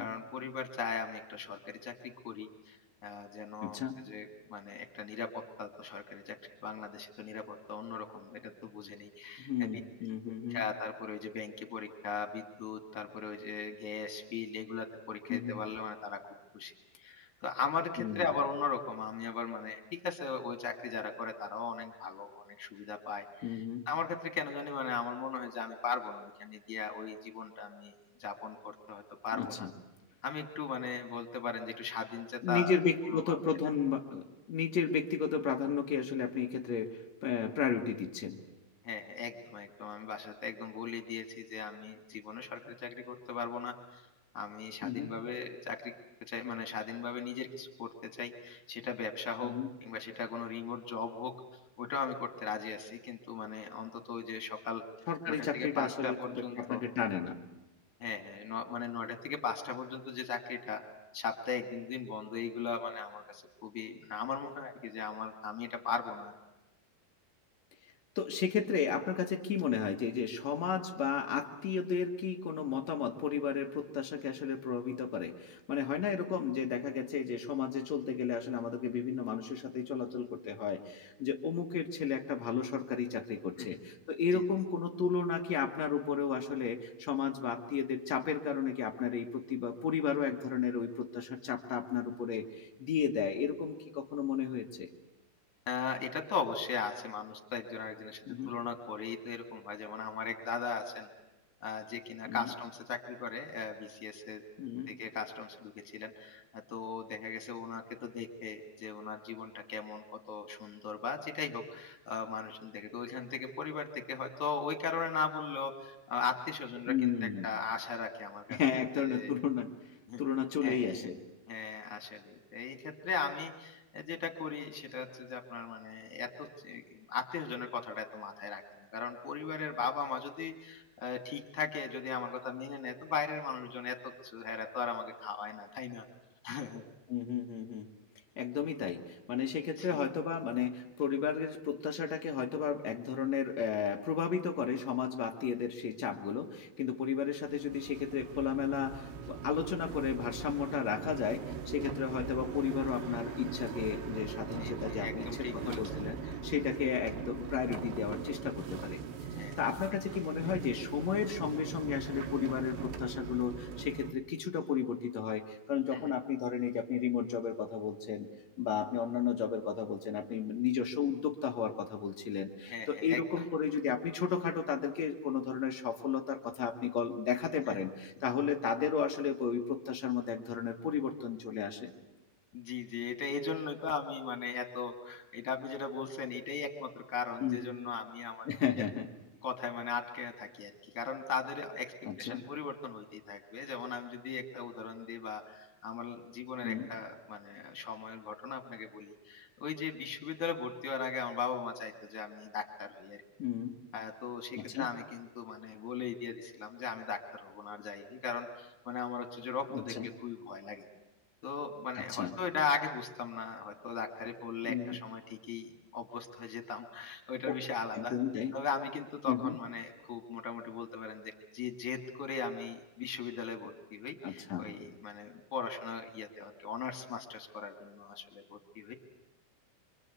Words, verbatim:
কারণ পরিবার চায় আমি একটা সরকারি চাকরি করি। আ যেন আচ্ছা। হচ্ছে যে মানে একটা নিরাপত্তা তো সরকারি চাকরি বাংলাদেশে তো নিরাপত্তা অন্যরকম। এটা তো বুঝেনই। হুম, হ্যাঁ, হুম, হুম, হুম, পরীক্ষা, তারপরে ওই যে ব্যাংকে পরীক্ষা, বিদ্যুৎ, তারপরে ওই যে গ্যাস বিল এগুলাতে পরীক্ষা হুম, দিতে হুম, পারলে মানে তারা খুব খুশি। তো আমার হুম, ক্ষেত্রে আবার অন্যরকম। আমি আবার মানে ঠিক আছে ওই চাকরি যারা করে তারাও অনেক ভালো, অনেক সুবিধা পায়। হুম, হুম, আমার ক্ষেত্রে কেন জানি মানে আমার মনে হয় যে আমি পারব না ওইখানে গিয়া ওই জীবনটা আমি যাপন করতে হয়তো পারব আচ্ছা। না। আমি একটু মানে বলতে পারেন যে একটু স্বাধীনচেতা নিজের ব্যক্তিগত পূর্ণভাবে প্রধান বা আ নিজের ব্যক্তিগত প্রাধান্যকে আসলে আপনি এক্ষেত্রে প্যা প্রায়োরিটি দিচ্ছেন। হ্যাঁ, হ্যাঁ, একদম, একদম। আমি বাসাতে একদম বলে দিয়েছি যে আমি জীবনে সরকারি চাকরি করতে পারব না। আমি হুম, হুম, স্বাধীনভাবে চাকরি করতে চাই। মানে স্বাধীনভাবে নিজের কিছু করতে চাই। সেটা ব্যবসা হুম, হোক হুম, কিংবা সেটা কোনো রিমোট জব হোক, ওইটাও আমি করতে রাজি আছি। কিন্তু মানে অন্তত ওই যে সকাল সরকারি নয়টা থেকে চাকরিটা পাঁচটা আসলে খুব একটা পর্যন্ত আপনাকে টানে না। হ্যাঁ, হ্যাঁ। ন মানে নয়টা থেকে পাঁচটা পর্যন্ত যে চাকরিটা, সপ্তাহে এক দিন দুই দিন বন্ধ এইগুলা মানে আমার কাছে খুবই মানে আমার মনে হয় আরকি যে আমার আমি এটা পারব না। তো সেক্ষেত্রে আপনার কাছে কি মনে হয় যে, এই যে সমাজ বা আত্মীয়দের কি কোনো মতামত পরিবারের প্রত্যাশাকে আসলে প্রভাবিত করে? মানে হয় না এরকম যে দেখা গেছে যে সমাজে চলতে গেলে আসলে আমাদেরকে বিভিন্ন মানুষের সাথেই চলাচল করতে হয়। যে অমুকের ছেলে একটা ভালো সরকারি চাকরি হুম, করছে। তো জি, এরকম জি। কোনো তুলনা কি আপনার উপরেও আসলে সমাজ বা আত্মীয়দের চাপের কারণে কি আপনার এই প্রতি বা পরিবারও এক ধরনের ওই প্রত্যাশার চাপটা আপনার উপরে দিয়ে দেয়? এরকম কি কখনো মনে হয়েছে? আ এটা তো অবশ্যই আছে। মানুষ তো একজন আরেকজনের হু, সাথে হু, তুলনা করেই তো এরকম হয়। যেমন আমার এক দাদা আছেন আ যে কিনা হু, কাস্টমস এ চাকরি করে। অ্যা বিসিএস এ হু, হু, থেকে কাস্টমস এ ঢুকেছিলেন। আ তো দেখা গেছে উনাকে তো দেখে যে উনার জীবনটা কেমন, কত সুন্দর বা যেটাই হোক আ মানুষজন দেখে। তো ওইখান থেকে পরিবার থেকে হয়তো ওই কারণে না বললেও আ আত্মীয়স্বজনরা কিন্তু হুম। একটা আশা রাখে আমার কাছ হ্যাঁ, এক থেকে যে ধরনের তুলনা, হুম, তুলনা হ্যাঁ, চলেই হ্যাঁ, আসে। হ্যাঁ, আসলেই। এই ক্ষেত্রে আমি এ যেটা করি সেটা হচ্ছে যে আপনার মানে এত চে আত্মীয়স্বজনের কথাটা এত মাথায় রাখি না। কারণ পরিবারের বাবা-মা যদি আ ঠিক থাকে, যদি আমার কথা মেনে নেয়, তো বাইরের মানুষজন এত কিছু এরা তো আর আমাকে খাওয়ায় না, তাই না? হুম, হুম, হুম, হুম। একদমই তাই। মানে সেক্ষেত্রে জি, হয়তোবা মানে পরিবারের প্রত্যাশাটাকে হয়তোবা এক ধরনের অ্যা প্রভাবিত করে সমাজ বা আত্মীয়দের সেই চাপগুলো। কিন্তু পরিবারের সাথে যদি সেক্ষেত্রে খোলামেলা আলোচনা করে ভারসাম্যটা রাখা যায়, সেক্ষেত্রে হয়তোবা পরিবারও আপনার ইচ্ছাকে যে জি, স্বাধীনচেতা জি, যে আপনি একদম ইচ্ছের ঠিক কথা বলেছেন। বলছিলেন, সেটাকে একদম প্রায়োরিটি দেওয়ার চেষ্টা করতে পারে। হ্যাঁ। তা আপনার কাছে কি মনে হয় যে সময়ের সঙ্গে, সঙ্গে আসলে পরিবারের প্রত্যাশাগুলো সেক্ষেত্রে কিছুটা পরিবর্তিত হয়? কারণ যখন আপনি ধরেন এই যে আপনি রিমোট জবের কথা বলছেন বা আপনি অন্যান্য জবের কথা বলছেন, আপনি নিজস্ব উদ্যোক্তা হওয়ার কথা বলছিলেন। হ্যাঁ, তো হ্যাঁ, এইরকম একদম। করে যদি আপনি ছোটখাটো তাদেরকে কোনো ধরনের সফলতার কথা আপনি গল দেখাতে পারেন, তাহলে তাদেরও আসলে ওই প্রত্যাশার মধ্যে এক ধরনের পরিবর্তন চলে আসে। জি, জি। এটা এজন্যই তো আমি মানে এত এটা আপনি যেটা বলছেন এটাই একমাত্র কারণ হুম। যেজন্য আমি আমার হ্যাঁ, নিজের হ্যাঁ, হ্যাঁ। কথায় মানে আটকায়া থাকি আরকি। কারণ তাদের আচ্ছা। এক্সপেকটেশন পরিবর্তন হইতেই থাকবে। যেমন আমি যদি একটা উদাহরণ দিই বা আমার জীবনের হুম, একটা মানে সময়ের ঘটনা আপনাকে বলি। ওই যে বিশ্ববিদ্যালয়ে ভর্তি হওয়ার আগে আমার বাবা-মা চাইতো যে আমি ডাক্তার হই আরকি। হুম। আ তো আচ্ছা। সেক্ষেত্রে আমি কিন্তু মানে বলেই দিয়ে দিছিলাম যে আমি ডাক্তার হব না আর যাই হই। কারণ মানে আমার হচ্ছে যে রক্ত আচ্ছা, দেখলে খুবই ভয় লাগে। তো মানে আচ্ছা। হয়তো এটা আগে বুঝতাম না। হয়তো ডাক্তারি পড়লে হুম, একটা সময় ঠিকই অভ্যস্ত হয়ে যেতাম। ওইটার বিষয় আলাদা। একদমই তাই। তবে আমি কিন্তু হু, হু। তখন মানে খুব মোটামুটি বলতে পারেন যে জে জেদ করে আমি বিশ্ববিদ্যালয়ে ভর্তি হই। আচ্ছা। ওই মানে পড়াশোনা ইয়াতে আরকি অনার্স মাস্টার্স করার জন্য আসলে ভর্তি হই।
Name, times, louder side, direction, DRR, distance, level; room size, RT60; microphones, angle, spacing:
voice 1, 0.0-6.4 6.6-9.8 10.2-16.2 16.5-16.7 17.0-27.9 28.2-29.7 30.2-32.7 33.1-33.4 38.8-44.0 44.3-45.9 46.3-49.6 49.8-51.3 51.8-54.8 55.3-56.8 58.0-60.8 61.1-66.3 83.6-83.8 84.3-84.4 95.7-101.1 101.6-104.4 104.9-119.3 120.1-120.2 120.6-121.1 121.5-136.1 136.4-136.8 139.8-139.9 154.6-155.8 156.3-156.4 159.4-159.6 165.9-166.1 172.7-173.2 177.7-177.8 182.5-188.5 189.4-191.9 192.2-203.2 203.9-210.8 211.4-218.2 218.5-228.9, left 6 dB, 50° left, 6 dB, 2.8 m, -38 dB
voice 2, 3.6-4.0 9.4-10.6 15.3-15.6 18.0-18.2 23.4-23.9 29.4-29.7 32.4-38.4 44.8-45.1 49.4-49.7 55.1-57.4 68.2-94.9 98.3-98.5 102.3-102.5 104.6-104.9 116.9-117.5 118.5-119.7 120.2-121.2 137.1-137.9 138.4-159.0 159.3-168.3 168.6-181.9 187.4-187.6 188.5-189.1 192.0-192.4 196.6-196.9 203.4-203.8 204.5-204.9 209.7-210.1 212.1-212.3 214.6-215.0 217.5-217.6 217.9-218.5 219.3-219.6 224.2-224.7, left 8 dB, 70° left, 2 dB, 1.6 m, -33 dB
sound 1, 147.4-164.1, right 7 dB, 75° right, 3.8 m, -40 dB
26.0 x 25.0 x 8.1 m, 0.98 s
omnidirectional pair, 5.3 m